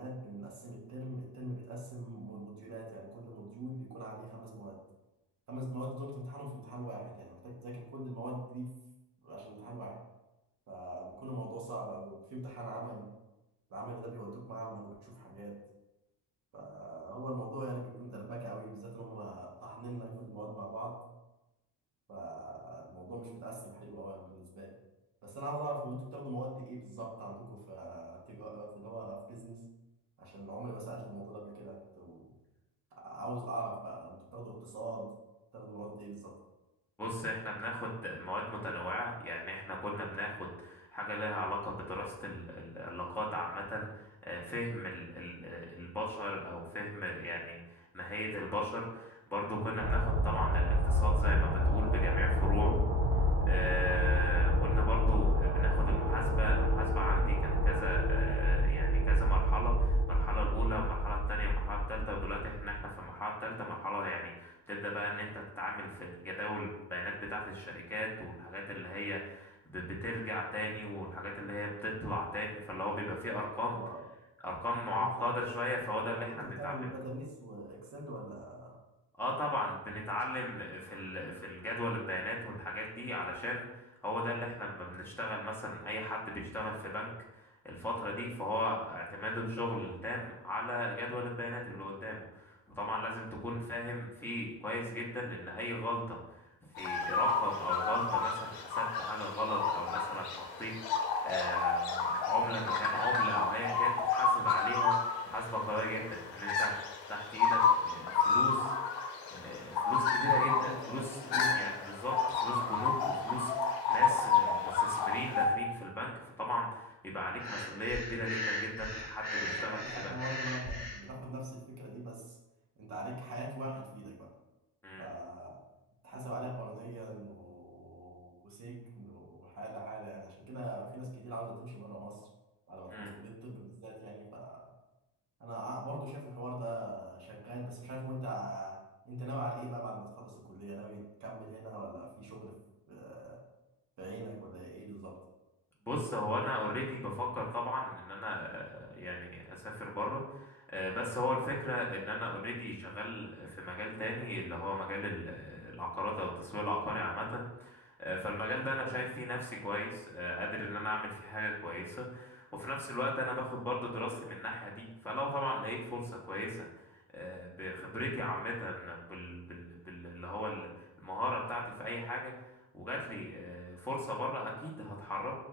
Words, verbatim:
بنقسم الترم الترم بيتقسم موديولات، يعني كل موديول بيكون عليه خمس مواد. خمس مواد دول بتمتحنوا في امتحان واحد، يعني محتاج تذاكر كل المواد دي عشان امتحان واحد، فبيكون الموضوع صعب أوي. في امتحان عملي، العمل ده بيودوك معمل وتشوف حاجات، فهو الموضوع يعني بيكون دربكة أوي، بالذات إن هما طاحنين لنا كل المواد مع بعض، فالموضوع مش متقسم حلو أوي بالنسبة لي. بس أنا عاوز أعرف إن أنتوا بتاخدوا مواد إيه بالظبط عندكم في تجارة، في اللي هو في بيزنس، عشان عمري ما سألت الموضوع ده قبل كده. انتوا عاوز أعرف بقى أنتوا بتاخدوا اقتصاد، بتاخدوا مواد إيه بالظبط؟ بص، احنا بناخد مواد متنوعة. يعني احنا كنا بناخد حاجة لها علاقة بدراسة ال- ال- العلاقات عامة، آه، فهم ال- ال- البشر أو فهم يعني ماهية البشر. برضو كنا بناخد طبعا الاقتصاد زي ما بتقول بجميع فروعه. آه، كنا برضو بناخد المحاسبة. المحاسبة عندي كان كذا، آه، يعني كذا مرحلة. المرحلة الأولى والمرحلة التانية والمرحلة التالتة، ودلوقتي احنا احنا في المرحلة التالتة. مرحلة يعني تبدأ بقى إن أنت تتعامل في جداول البيانات بتاعة الشركات والحاجات اللي هي ب- بترجع تاني والحاجات اللي هي بتطلع تاني، فاللي هو بيبقى فيه أرقام هو أرقام أنا معقدة فاهم. شوية، فهو ده اللي احنا انتوا بتعملوا بنتعلمه. داتابيس واكسل ولا؟ اه طبعا بنتعلم في ال- في الجدول البيانات والحاجات دي، علشان هو ده اللي احنا لما بنشتغل. مثلا اي حد بيشتغل في بنك الفترة دي، فهو اعتماده الشغل تام على جدول البيانات اللي قدامه. وطبعا لازم تكون فاهم فيه كويس جدا ان اي غلطة في رقم، او غلطة مثلا حسبت حاجة غلط، او مثلا حطيت آه، عملة مكان عملة، او ايا كان، تتحاسب عليها محاسبة قوية جدا. ان انت تحت ايدك فلوس، فلوس كبيرة جدا، فلوس يعني بالظبط فلوس بنوك وفلوس ناس مستثمرين داخلين في البنك، فطبعا بيبقى عليك مسؤولية كبيرة جدا جدا كحد بيشتغل في احنا بنك. برضه بناخد بناخد نفس الفكرة دي، بس انت عليك حياة واحد في ايدك بقى، مم. فتحاسب عليها قانونيا و- وسجن وحالة حالة، يعني عشان كده في ناس كتير عاوزة تمشي بره مصر بعد ما تخلص مم. كلية الطب بالذات، يعني فأنا برضه شايف الحوار ده شغال، بس مش عارف هو انت انت ناوي على ايه بقى بعد ما تخلص الكلية؟ ناوي تكمل هنا ولا في شغل في في عينك ولا ايه بالظبط؟ بص، هو انا اوريدي بفكر طبعا ان انا آه، يعني اسافر بره. بس هو الفكره ان انا اوريدي شغال في مجال تاني، اللي هو مجال ال- العقارات او التسويق العقاري عامه. آه، فالمجال ده انا شايف فيه نفسي كويس، آه، قادر ان انا اعمل فيه حاجه كويسه. وفي نفس الوقت انا باخد برضه دراستي من الناحيه دي، فلو طبعا لقيت فرصه كويسه آه، بخبرتي عامه، بال بال بال اللي هو المهاره بتاعتي في اي حاجه، وجات لي آه، فرصه بره، اكيد هتحرك.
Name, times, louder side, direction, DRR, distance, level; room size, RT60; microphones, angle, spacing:
voice 1, 0.0-4.8 5.5-8.7 9.2-10.0 10.7-13.1 13.7-15.6 16.5-21.0 22.1-24.8 25.2-29.7 30.2-32.4 33.0-35.1 35.5-36.3 54.3-54.7 73.6-74.1 74.9-75.5 75.9-78.8 102.4-103.5 110.3-111.7 119.4-122.4 122.8-124.3 125.0-125.6 126.0-132.3 132.7-134.7 135.4-138.8 139.0-142.6 142.9-143.4 144.0-145.2 158.8-159.0, right 1 dB, 45° right, -3 dB, 1.0 m, -43 dB
voice 2, 37.0-52.8 53.5-73.8 74.4-76.9 79.2-109.0 109.3-120.1 124.8-125.1 132.9-133.1 145.9-175.3, left 1 dB, 5° left, -4 dB, 0.8 m, -38 dB
sound 1, 49.8-62.8, equal, 70° right, 0.8 m, -29 dB
sound 2, 96.7-115.5, left 5 dB, 85° left, 0.6 m, -31 dB
Breathing, 117.3-121.0, left 1 dB, 30° left, 1.1 m, -38 dB
6.0 x 2.6 x 2.2 m, 0.96 s
cardioid pair, 145°, 40 cm